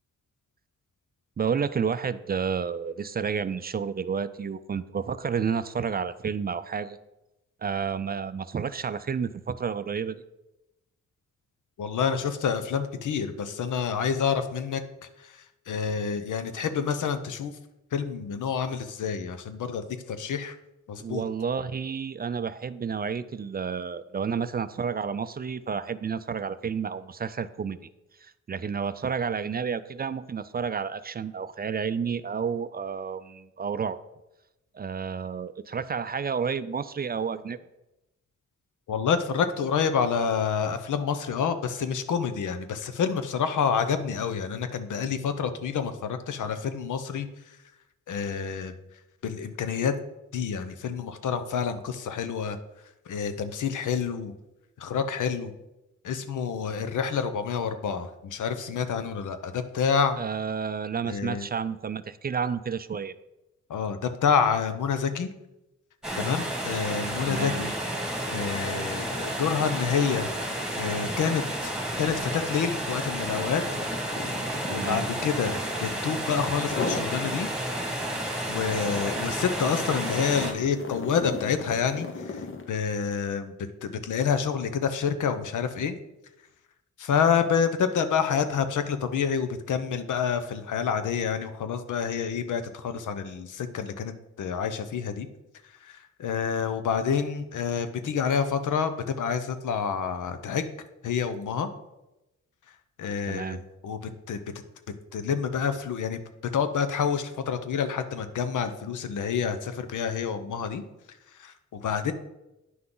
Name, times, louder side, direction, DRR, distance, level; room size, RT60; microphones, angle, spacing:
voice 1, 1.4-7.0 7.6-10.2 21.0-27.8 28.2-34.0 34.7-37.6 60.2-63.1 67.3-67.7 74.7-75.1 103.3-103.6, right 6 dB, 35° right, 14 dB, 0.4 m, -30 dB
voice 2, 11.8-14.8 15.2-15.3 15.7-17.6 17.9-19.8 20.1-20.6 20.9-21.2 38.9-47.3 48.1-48.7 49.2-49.9 50.3-52.6 53.1-54.3 54.8-55.5 56.0-60.2 61.1-61.5 63.7-65.3 66.2-67.7 68.3-70.3 70.7-71.7 72.0-73.6 74.7-77.5 78.5-83.5 83.8-86.0 87.0-95.3 95.8-100.7 101.0-101.7 103.0-104.0 104.3-104.4 105.1-106.2 106.5-110.8 111.4-112.1, left 6 dB, 85° left, 10 dB, 0.8 m, -28 dB
sound 1, 66.0-80.5, right 1 dB, ahead, 1.7 m, -31 dB
sound 2, 67.2-67.3 67.7-76.1 76.6-77.2 77.6-82.8, left 4 dB, 45° left, 0.8 m, -38 dB
9.4 x 5.9 x 3.8 m, 0.95 s
cardioid pair, 85°, 30 cm